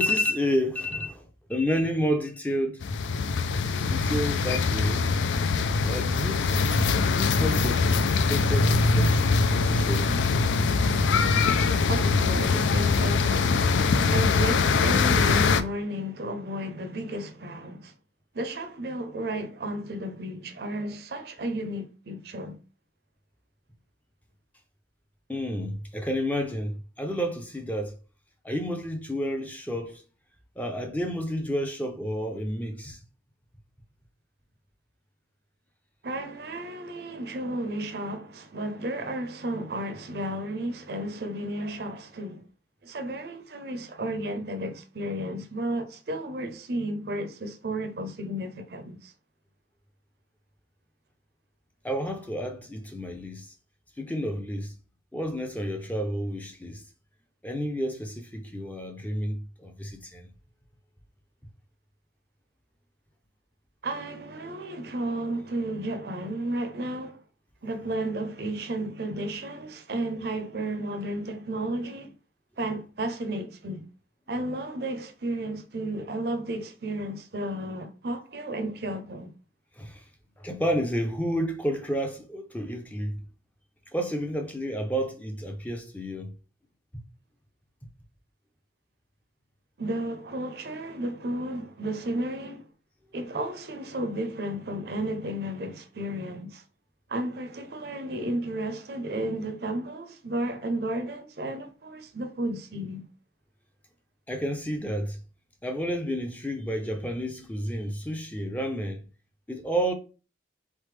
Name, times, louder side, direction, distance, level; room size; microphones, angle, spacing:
voice 1, 0.0-2.8 3.9-5.1 5.8-6.5 7.1-7.9 8.3-10.4 12.5-12.6 12.9-13.1 25.3-28.0 28.4-30.0 30.6-33.0 51.8-53.5 54.0-54.7 55.1-56.8 57.4-60.3 79.8-80.1 80.4-83.2 83.9-86.3 104.3-105.2 105.6-109.0 109.5-109.9, equal, 10° left, 0.5 m, -30 dB
sound 1, 2.8-15.6, left 4 dB, 85° left, 0.4 m, -23 dB
voice 2, 11.9-13.7 14.1-17.9 18.3-22.6 36.0-42.5 42.8-49.1 63.8-67.2 67.6-72.1 72.6-73.9 74.3-79.3 89.8-92.7 93.1-96.6 97.1-103.1, right 1 dB, 55° right, 0.6 m, -33 dB
4.0 x 3.4 x 3.2 m
head